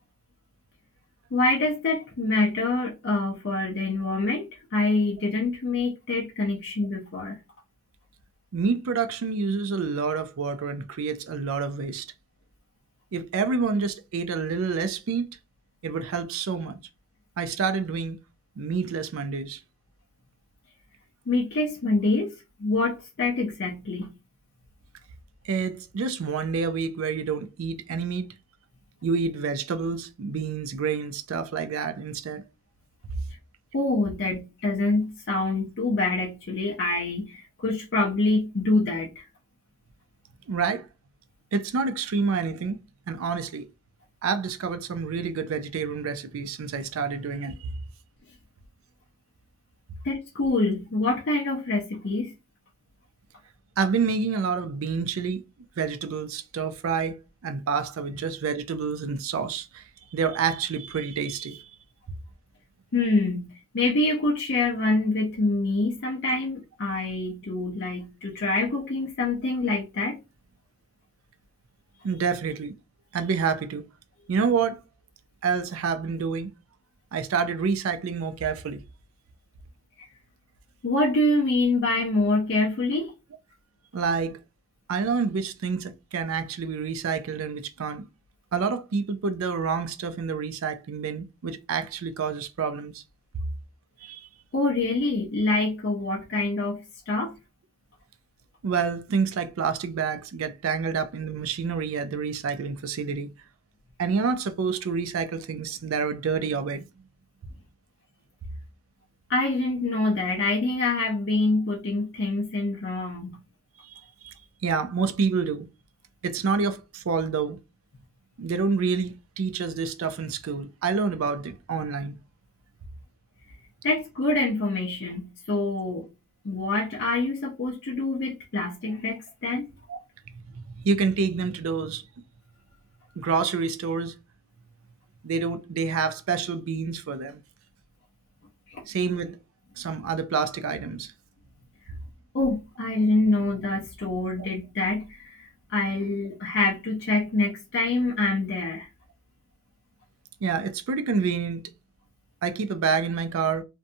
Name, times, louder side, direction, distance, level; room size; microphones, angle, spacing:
voice 1, 1.3-7.4 21.3-22.3 22.6-24.1 33.7-39.2 50.0-52.3 62.9-70.2 80.0-80.1 80.8-83.1 94.5-97.3 109.3-113.4 123.8-126.1 126.4-129.7 138.7-138.8 142.3-148.9, left 2 dB, 55° left, 0.5 m, -26 dB
voice 2, 8.5-12.1 13.1-15.3 15.8-16.8 17.4-18.2 18.6-19.6 25.4-28.3 29.0-32.4 40.5-40.9 41.5-42.8 43.1-43.7 44.2-47.7 53.8-55.4 55.8-57.2 57.4-59.8 60.1-61.7 72.0-72.8 73.1-73.9 74.3-74.8 75.4-76.5 77.1-78.8 83.9-84.4 84.9-88.1 88.5-93.0 94.0-94.2 98.6-103.3 104.0-106.8 113.8-113.9 114.2-114.3 114.6-115.7 116.2-117.6 118.4-122.2 129.9-130.0 130.5-132.0 133.2-134.2 135.2-137.4 138.9-139.4 139.8-141.1 150.4-151.6 152.4-153.6, right 5 dB, 75° right, 0.4 m, -28 dB
2.6 x 2.2 x 2.6 m
head